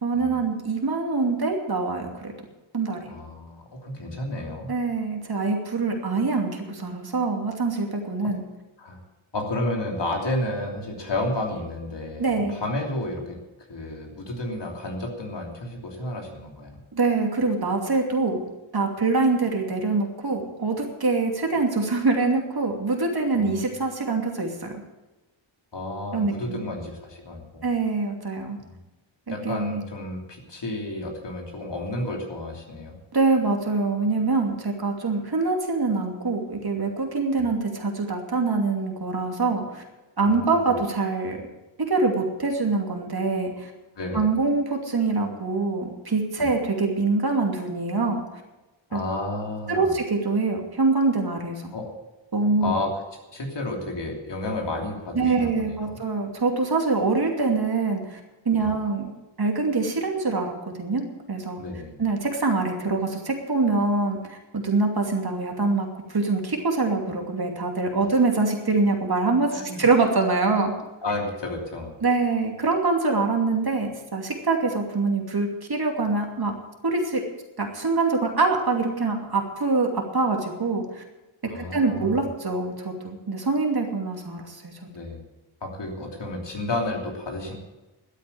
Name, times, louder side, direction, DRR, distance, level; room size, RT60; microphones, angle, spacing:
voice 1, 0.0-2.3 2.7-3.1 4.7-8.4 12.2-12.5 16.9-18.4 18.7-24.8 26.1-26.7 27.6-28.6 29.3-29.8 33.1-39.8 40.2-41.4 41.9-43.7 44.1-48.2 48.9-49.0 49.7-51.7 52.3-52.7 55.1-58.2 58.4-59.1 59.4-61.0 61.3-61.6 62.0-70.7 72.0-76.5 76.8-77.2 77.6-81.0 81.4-84.7, right 3 dB, 50° right, 2 dB, 2.8 m, -24 dB
voice 2, 3.1-4.7 8.2-8.3 8.8-9.0 9.3-13.4 13.7-16.8 23.3-23.7 25.7-27.7 28.6-28.8 29.3-33.0 37.4-37.5 40.2-40.7 44.0-44.3 46.4-46.5 48.9-49.9 51.7-51.9 52.6-53.0 53.3-56.0 58.6-58.7 61.6-62.0 69.5-69.8 71.0-71.9 81.4-82.3 84.9-85.2 85.6-87.6, left 1 dB, 65° left, 1 dB, 3.2 m, -31 dB
12.5 x 8.5 x 8.5 m, 1.1 s
wide cardioid pair, 70°, 46 cm